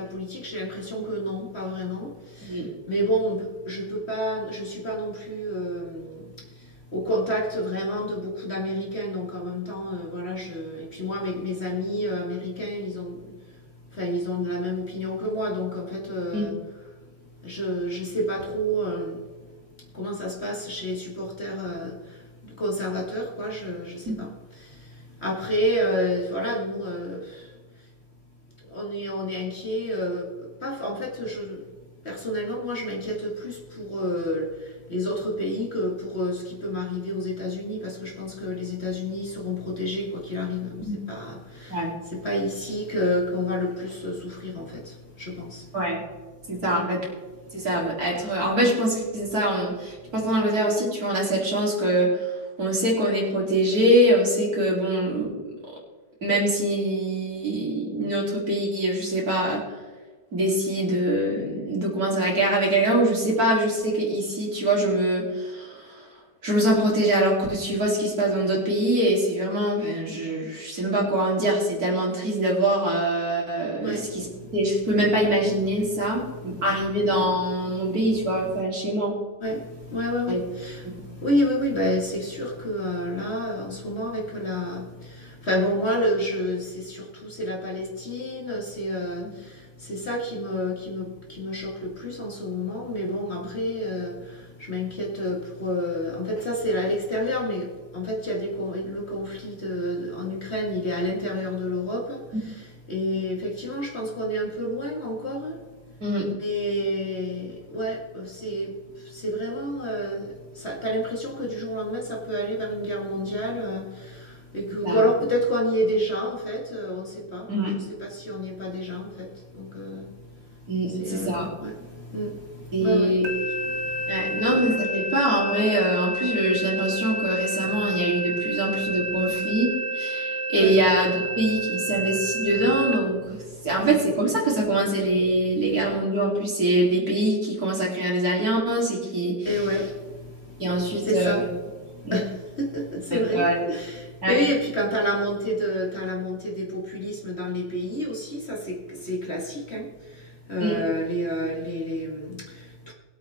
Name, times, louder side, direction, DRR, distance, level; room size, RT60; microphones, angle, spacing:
voice 1, 0.0-13.6 13.9-16.6 17.4-19.3 19.8-27.9 28.6-31.7 32.0-45.7 46.4-46.8 47.5-47.7 50.0-50.1 73.8-74.5 75.8-76.6 77.6-77.8 79.4-106.0 106.4-124.5 130.6-130.8 133.4-133.7 139.4-141.5 141.8-152.9, equal, 35° left, -2 dB, 2.4 m, -29 dB
voice 2, 46.5-47.0 47.5-52.3 52.6-55.4 56.2-59.6 60.3-66.1 66.4-74.3 74.5-79.1 80.3-80.4 80.8-80.9 106.0-106.3 114.8-115.0 117.5-117.8 120.7-121.5 122.7-123.3 124.1-139.5 140.6-141.5 142.0-142.2 143.1-143.5 144.2-144.4 150.6-150.8, right 1 dB, 60° right, -4 dB, 4.2 m, -24 dB
sound 1, 123.2-132.9, right 1 dB, 40° right, 1.8 m, -29 dB
21.5 x 8.3 x 3.7 m, 1.3 s
omnidirectional pair, 1.8 m